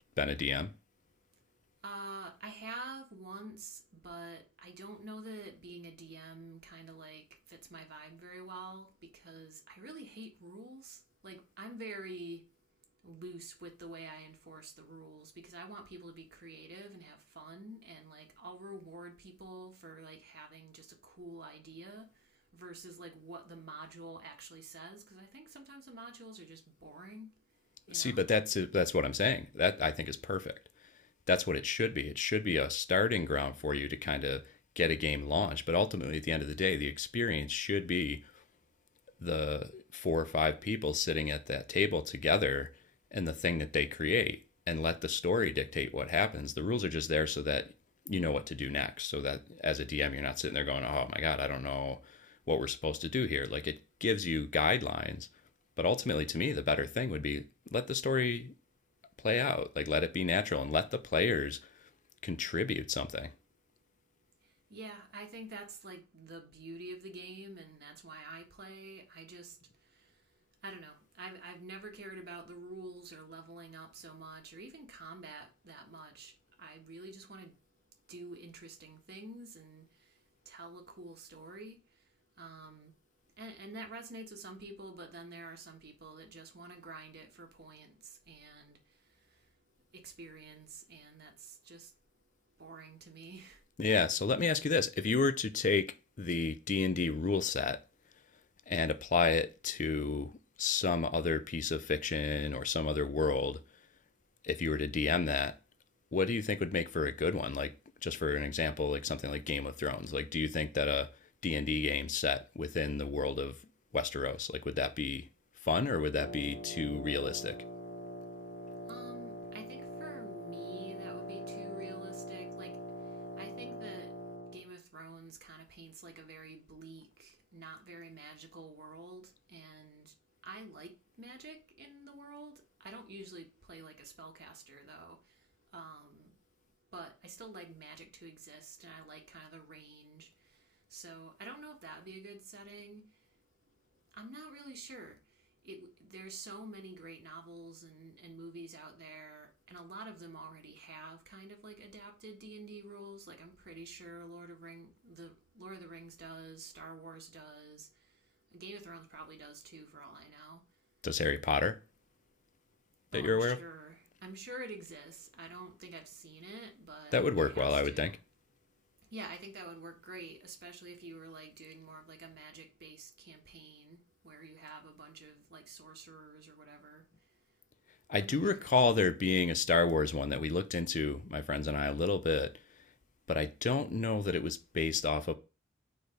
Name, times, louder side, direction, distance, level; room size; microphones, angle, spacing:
voice 1, 0.2-0.7 27.9-30.6 31.3-38.3 39.2-42.7 43.1-44.4 44.7-47.7 48.1-52.2 52.5-55.3 55.8-57.4 57.7-58.5 59.2-61.6 62.2-63.3 93.8-97.8 98.7-100.3 100.6-103.6 104.4-105.5 106.1-107.7 108.0-111.1 111.4-113.6 113.9-115.3 115.6-117.6 161.0-161.8 163.1-163.6 167.1-168.1 178.1-182.5 183.3-185.3, left 4 dB, 40° left, 0.5 m, -31 dB
voice 2, 1.8-12.4 13.0-22.1 22.5-27.3 27.9-28.2 64.7-69.6 70.6-76.3 76.6-77.5 78.1-79.8 80.4-81.8 82.4-82.9 83.4-88.8 89.9-91.9 92.6-93.6 118.9-122.7 123.4-124.1 124.5-130.1 130.4-132.5 132.8-135.2 135.7-136.3 136.9-140.3 140.9-143.0 144.2-145.2 145.6-157.9 158.5-160.6 163.1-168.1 169.1-177.0 178.1-179.0, right 2 dB, 55° right, 1.6 m, -48 dB
Wind instrument woodwind instrument, 116.1-124.7, equal, 65° left, 1.4 m, -43 dB
4.9 x 4.6 x 5.1 m
head